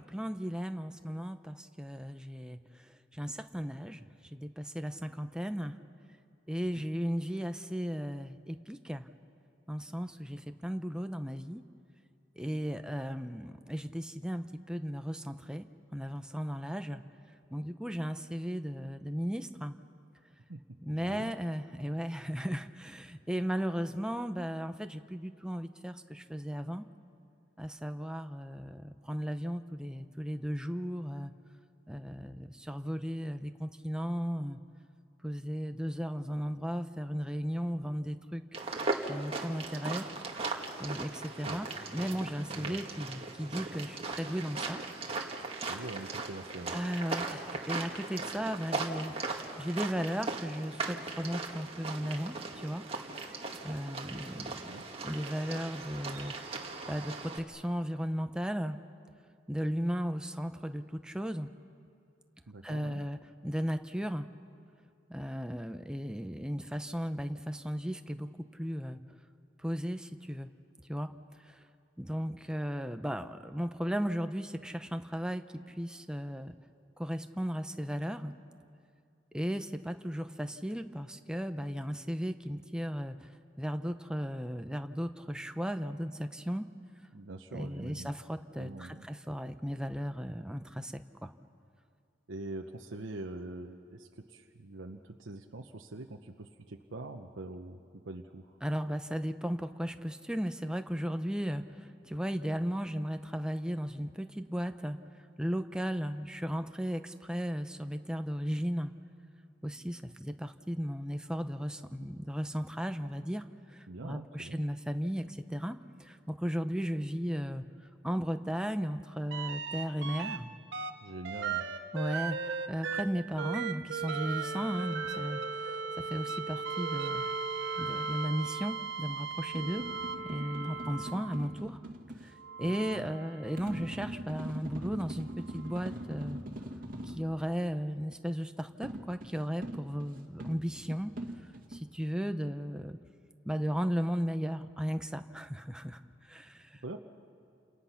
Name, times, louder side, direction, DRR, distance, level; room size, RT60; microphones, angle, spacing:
voice 1, 0.0-4.0 4.3-5.8 6.5-9.1 9.7-11.6 12.4-15.7 15.9-17.0 17.5-19.8 20.8-26.8 27.6-31.3 31.9-34.6 35.2-38.4 39.1-40.1 40.8-41.7 41.9-44.8 46.7-52.8 53.6-54.6 55.0-56.3 56.9-58.8 59.5-61.5 62.6-63.2 63.4-64.3 65.1-69.0 69.6-70.5 70.9-71.1 71.5-71.6 72.0-76.6 77.0-78.3 79.3-83.3 83.6-86.7 87.5-90.9 91.2-91.3 98.6-105.0 105.4-108.9 109.6-117.7 118.0-120.5 121.9-127.3 127.8-129.8 130.2-131.8 132.2-132.3 132.6-136.4 137.0-141.1 141.7-143.0 143.4-146.8, equal, 5° right, 8 dB, 0.8 m, -35 dB
voice 2, 21.0-21.3 41.4-41.6 42.5-42.8 43.4-43.6 45.7-46.7 54.3-54.9 62.5-63.0 87.1-88.1 88.6-89.0 92.3-98.6 113.9-114.6 121.0-121.6 132.6-133.2 146.8-147.0, right 2 dB, 85° right, 3 dB, 1.0 m, -44 dB
sound 1, 38.5-57.4, right 3 dB, 30° right, 1.8 m, -38 dB
sound 2, 119.3-120.4 120.7-131.5 132.3-133.9 135.6-135.7, right 5 dB, 60° right, 1.1 m, -37 dB
sound 3, 129.4-132.3 133.6-137.3 138.8-141.8, right 1 dB, 45° right, 2.0 m, -42 dB
29.5 x 28.0 x 5.9 m, 2.4 s
head